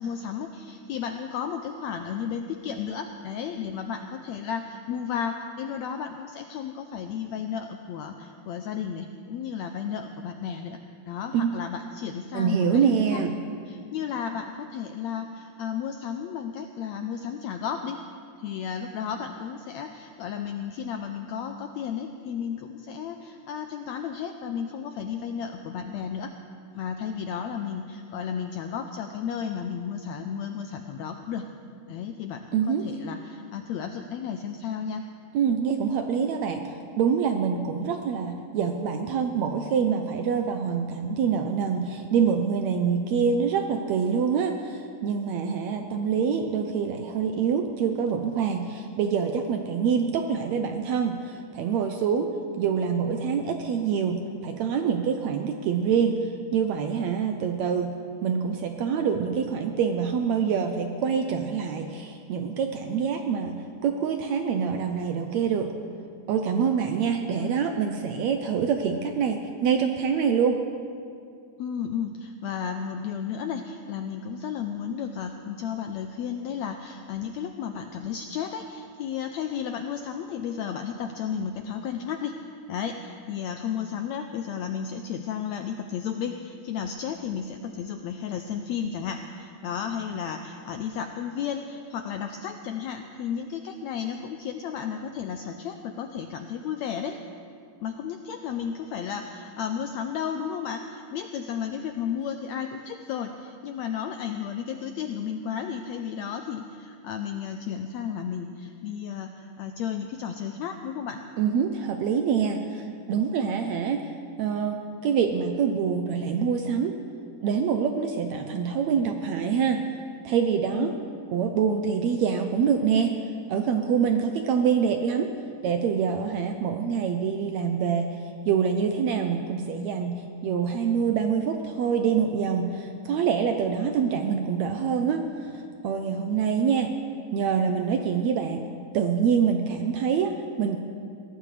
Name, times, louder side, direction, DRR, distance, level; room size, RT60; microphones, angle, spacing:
voice 1, 0.0-10.8 11.1-13.2 13.7-18.0 18.4-26.3 26.7-31.4 31.9-35.0 67.3-67.5 71.6-82.4 82.7-97.2 97.8-111.2 120.7-121.0, left 7 dB, 85° left, 6 dB, 1.6 m, -33 dB
voice 2, 12.3-13.3 32.5-32.9 35.3-52.3 52.6-65.7 66.3-70.6 111.4-114.1 114.4-117.0 117.4-119.8 120.2-120.9 121.3-123.2 123.5-125.3 125.6-136.9 137.3-138.6 138.9-140.8, right 6 dB, 75° right, 5 dB, 1.6 m, -25 dB
22.5 x 17.0 x 3.3 m, 2.3 s
omnidirectional pair, 3.8 m